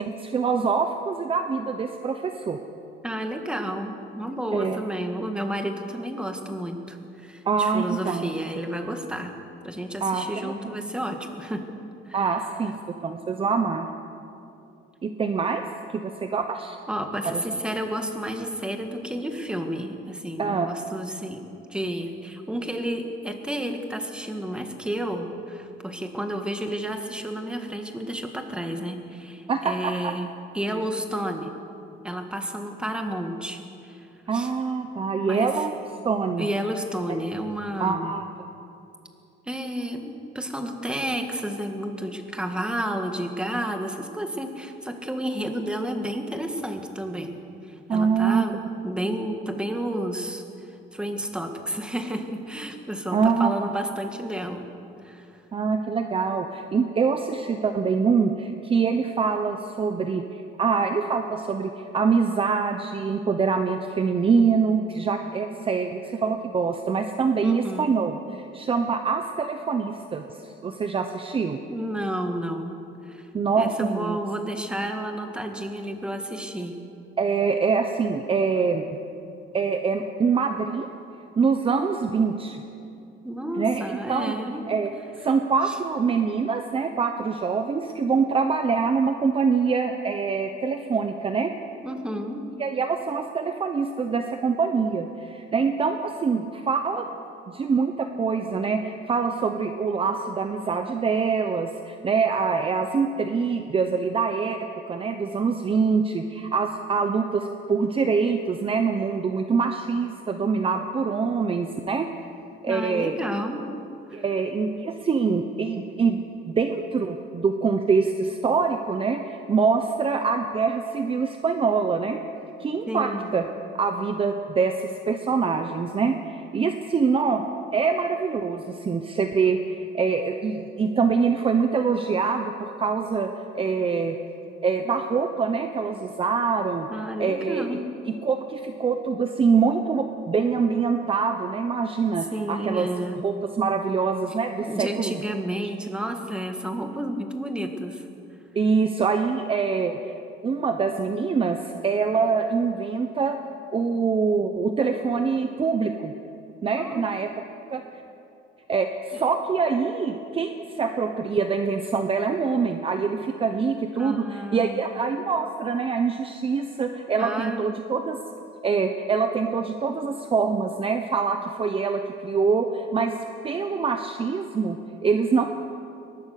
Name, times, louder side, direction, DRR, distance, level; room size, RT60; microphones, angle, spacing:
voice 1, 0.0-2.6 4.5-4.8 7.5-8.3 10.0-10.5 12.1-12.7 13.0-13.9 15.0-15.7 15.9-16.8 17.2-17.4 20.4-20.7 29.5-30.1 30.7-30.8 34.3-35.8 36.0-36.5 37.8-38.2 47.9-48.4 53.1-53.7 55.5-71.6 73.3-74.2 77.2-79.0 79.5-80.9 81.4-82.6 83.6-84.3 84.7-84.9 85.2-91.5 92.6-97.1 97.5-112.1 112.6-113.2 114.1-116.2 116.5-122.2 122.6-123.4 123.7-127.5 127.7-133.3 133.5-134.2 134.6-136.9 137.2-137.7 138.2-142.9 143.2-145.2 148.5-150.0 150.4-153.4 153.7-156.1 156.6-157.3 157.7-157.8 158.7-168.2 168.6-173.1 173.4-175.5, right 5 dB, 25° right, 6 dB, 0.9 m, -24 dB
voice 2, 3.0-9.3 9.6-11.7 12.1-12.2 16.9-21.4 21.7-30.3 30.5-31.5 32.0-34.1 34.3-34.5 35.2-35.5 36.4-38.1 39.5-47.4 47.7-48.6 48.8-50.4 50.9-54.7 55.0-55.3 67.4-67.9 71.7-72.7 73.1-73.3 73.6-76.8 83.2-84.6 85.7-85.8 91.8-92.5 112.7-113.7 114.1-114.2 122.9-123.3 136.9-137.9 142.3-143.2 144.6-148.0 156.7-157.1 159.1-159.2 164.0-164.8 167.1-167.8, right 1 dB, 5° right, 4 dB, 1.8 m, -31 dB
22.5 x 20.0 x 6.7 m, 2.7 s
cardioid pair, 145°, 20 cm